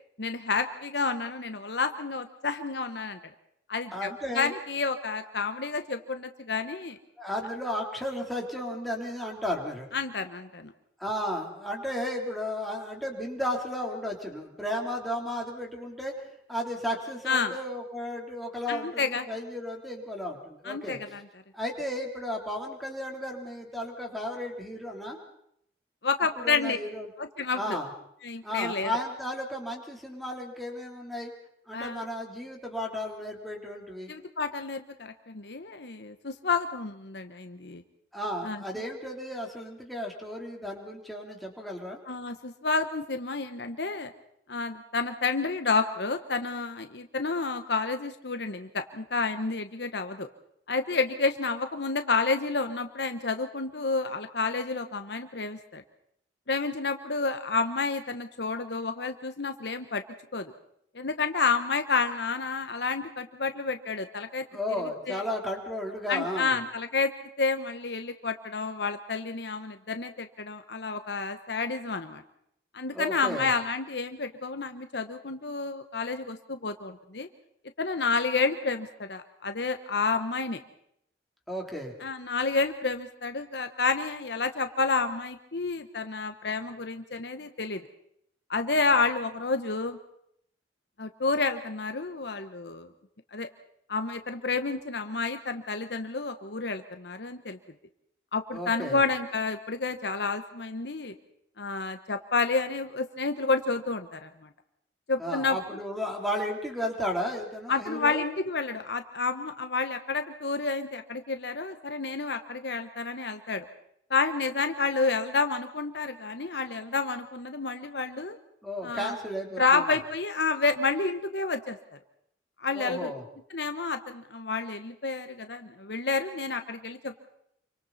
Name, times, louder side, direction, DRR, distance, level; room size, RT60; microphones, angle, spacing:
voice 1, 0.2-3.2 3.7-4.1 4.3-7.0 9.9-10.7 17.3-17.5 18.7-19.2 20.6-21.2 26.0-26.8 27.2-27.8 28.2-29.0 31.7-32.0 34.1-37.8 38.4-38.6 42.1-44.1 44.5-50.3 50.7-55.8 56.5-60.0 60.3-60.5 60.9-64.4 65.1-65.2 66.1-67.1 67.4-72.2 72.7-77.3 77.8-80.6 82.0-87.8 88.5-90.0 91.0-92.9 93.3-93.5 93.9-97.6 98.3-101.1 101.6-104.3 105.1-105.6 107.7-113.7 114.1-118.4 118.8-119.1 119.6-121.8 122.6-123.1 123.5-127.2, left 4 dB, 70° left, 7 dB, 1.1 m, -29 dB
voice 2, 3.9-4.5 7.2-9.9 11.0-16.2 16.5-21.0 21.5-25.2 26.4-27.1 27.5-27.9 28.4-31.3 31.7-34.1 38.1-42.0 64.5-66.6 72.9-73.5 81.5-81.9 98.5-99.0 105.2-108.3 118.6-120.0 122.7-123.2, left 1 dB, ahead, -1 dB, 3.4 m, -34 dB
28.5 x 24.5 x 4.2 m, 0.72 s
head